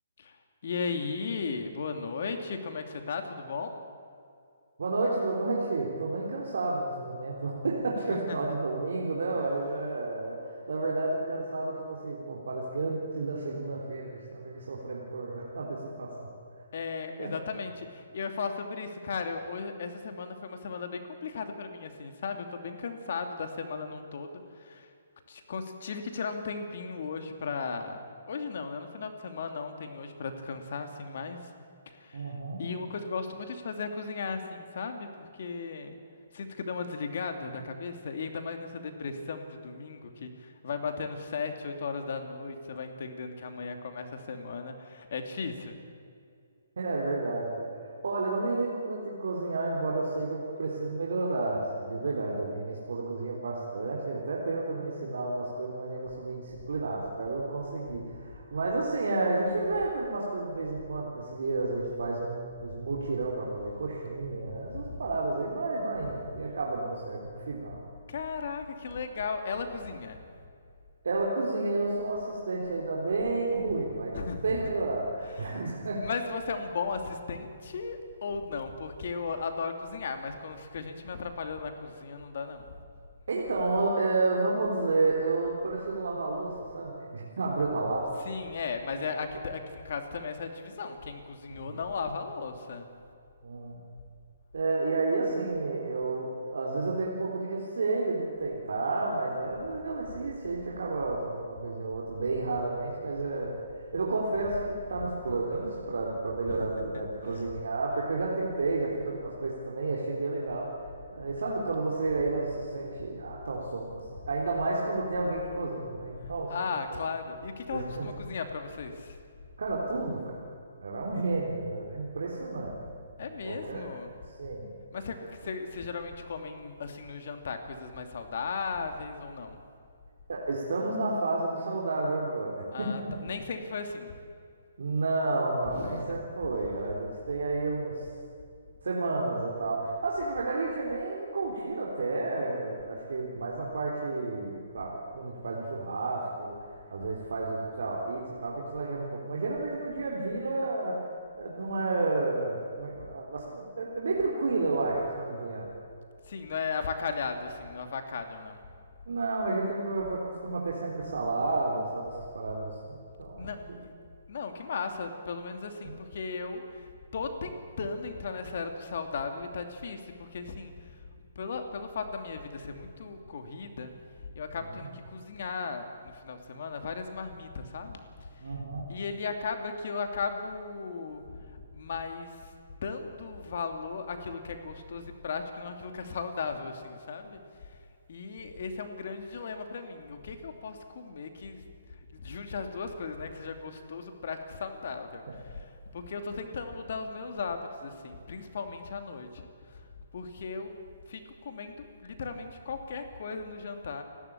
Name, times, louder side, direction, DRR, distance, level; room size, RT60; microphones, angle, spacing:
voice 1, 0.6-3.8 8.1-8.4 16.7-24.9 25.3-31.5 31.9-35.9 36.3-45.8 64.5-65.0 66.0-66.4 68.1-70.2 74.1-74.7 75.4-75.6 76.0-82.8 88.2-92.9 104.9-105.1 106.1-106.2 106.5-106.8 107.2-107.4 112.2-112.4 116.2-119.2 123.2-124.1 124.9-129.6 132.7-134.1 135.7-136.2 137.2-137.3 156.3-158.6 163.4-163.9 164.3-166.9 167.1-173.9 174.2-178.6 178.9-187.8 188.1-191.6 191.9-199.9 200.1-204.0, left 5 dB, 60° left, 5 dB, 2.8 m, -36 dB
voice 2, 4.8-10.4 10.7-16.3 17.2-17.3 32.1-32.6 46.8-47.7 48.0-67.8 71.0-74.2 74.4-76.0 83.3-88.0 91.5-91.8 93.4-93.8 94.5-103.5 103.9-110.7 111.1-116.5 116.9-117.0 117.7-118.1 119.6-120.3 120.8-122.7 123.4-123.8 124.4-124.7 130.3-133.3 134.8-138.0 138.8-146.6 146.9-151.0 151.3-155.6 159.1-163.5 165.8-165.9 174.8-174.9 178.4-178.9, right 3 dB, 70° right, -3 dB, 4.0 m, -31 dB
29.5 x 12.5 x 8.7 m, 2.4 s
figure-of-eight pair, 135°, 0 cm